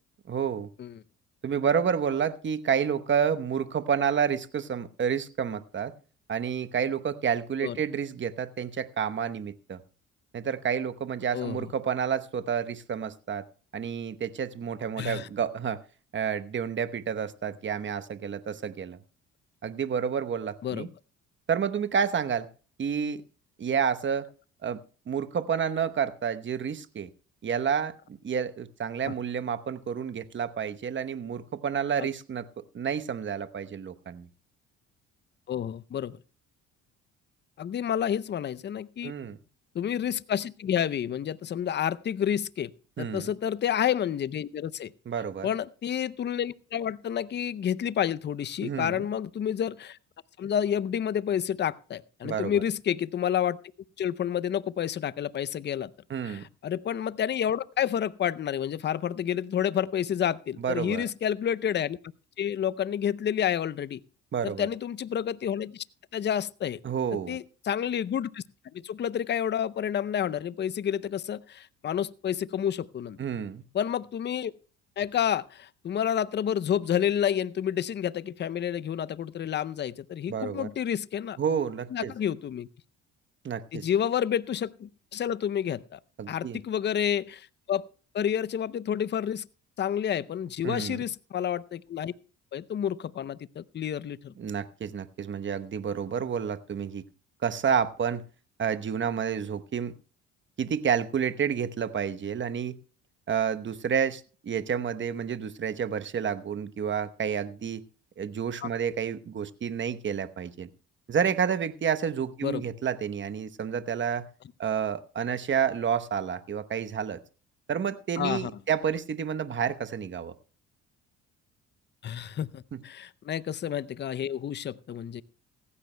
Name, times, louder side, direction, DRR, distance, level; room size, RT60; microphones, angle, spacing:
voice 1, 0.3-0.7 1.4-5.9 6.3-9.8 10.3-13.4 13.7-15.8 16.1-19.0 19.6-20.9 21.5-22.5 22.8-23.2 23.6-24.3 24.6-24.8 25.1-27.1 27.4-34.3 39.0-39.4 43.0-43.3 45.1-45.5 48.6-49.1 52.2-52.6 56.1-56.5 60.6-61.0 64.3-64.7 66.8-67.4 73.2-73.6 80.3-80.7 81.4-82.1 83.4-83.8 86.2-86.6 90.6-91.0 94.4-97.0 97.4-98.2 98.6-99.9 100.6-102.8 103.3-107.8 108.2-110.7 111.1-114.3 114.6-117.2 117.7-120.3 122.7-122.8, right 7 dB, 35° right, 11 dB, 1.0 m, -29 dB
voice 2, 15.0-15.3 20.6-20.9 29.1-29.2 32.0-32.1 35.5-36.2 37.6-39.1 39.7-42.7 43.0-44.9 45.4-50.0 50.4-53.6 54.0-55.9 56.2-62.0 62.4-64.0 64.4-65.8 66.1-66.8 67.3-68.4 68.7-73.2 73.7-74.5 75.0-81.4 81.9-82.7 83.7-86.0 86.3-87.8 88.1-89.4 89.8-92.1 92.5-94.3 108.6-108.7 112.4-112.6 118.2-118.5 122.0-125.2, left 9 dB, 35° left, 18 dB, 0.6 m, -29 dB
16.5 x 15.0 x 2.2 m, 0.38 s
supercardioid pair, 65°, 32 cm